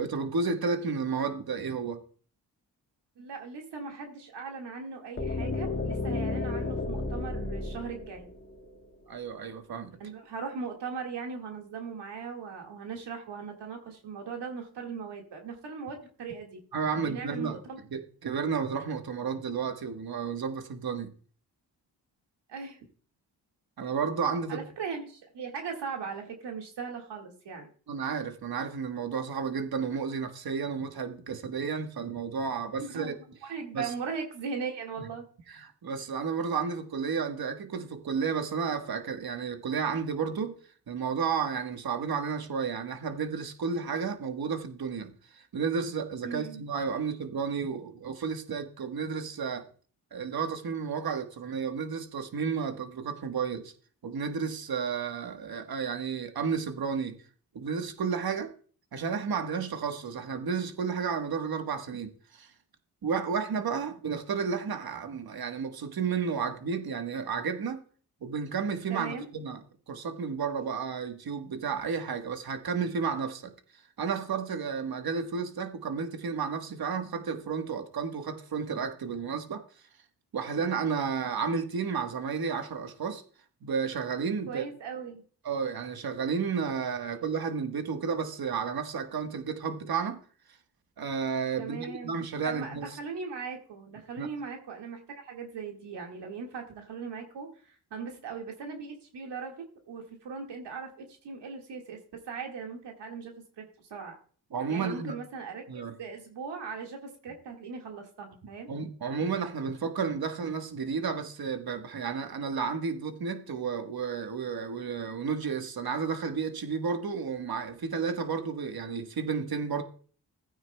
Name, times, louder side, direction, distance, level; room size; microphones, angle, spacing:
voice 1, 0.0-2.0 9.1-10.0 16.7-17.6 17.9-21.1 23.8-24.6 27.9-33.2 33.7-33.9 35.5-40.6 40.9-49.7 50.1-53.7 54.0-57.2 57.5-58.5 58.9-62.5 63.0-67.8 68.2-69.6 69.9-73.5 74.0-79.6 80.3-83.2 83.6-84.6 85.4-90.2 91.0-93.0 94.2-94.3 104.5-105.2 105.7-106.0 108.7-119.8, right 6 dB, 60° right, 1.4 m, -32 dB
voice 2, 3.2-8.3 10.0-16.6 17.0-17.8 22.5-22.9 24.5-27.7 32.8-33.1 33.4-35.3 43.1-43.2 46.2-46.6 68.9-69.3 84.5-85.2 91.6-92.2 92.4-99.5 99.9-102.0 102.3-104.2 104.7-108.7, right 5 dB, 90° right, 1.9 m, -39 dB
sound 1, 5.2-9.1, left 3 dB, 30° left, 1.4 m, -33 dB
16.0 x 9.0 x 2.3 m
cardioid pair, 60°, 41 cm